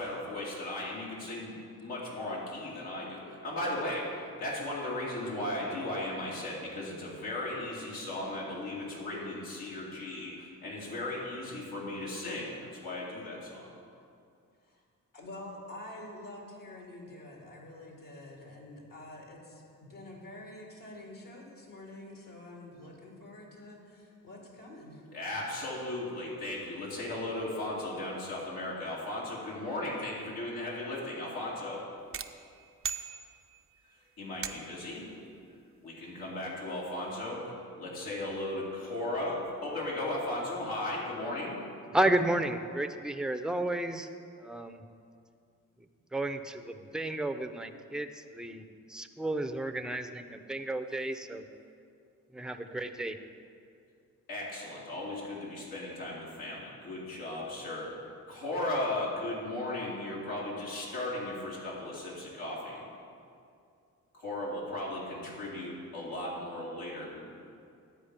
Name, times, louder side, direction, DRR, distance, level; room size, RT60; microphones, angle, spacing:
voice 1, 0.0-13.7 25.1-31.8 34.2-35.1 35.8-37.4 37.8-41.6 54.3-57.9 58.3-62.8 64.1-67.1, left 1 dB, 80° left, -6 dB, 2.9 m, -36 dB
voice 2, 15.1-25.0, left 1 dB, 65° left, -1 dB, 2.3 m, -47 dB
sound 1, 32.1-33.8 34.4-35.0, right 6 dB, 35° right, 0.6 m, -39 dB
voice 3, 41.9-44.1 44.4-44.8 46.1-48.1 48.3-48.6 48.9-51.4 52.3-53.2, right 1 dB, ahead, 8 dB, 0.7 m, -32 dB
10.5 x 4.9 x 8.2 m, 2.4 s
supercardioid pair, 45°, 36 cm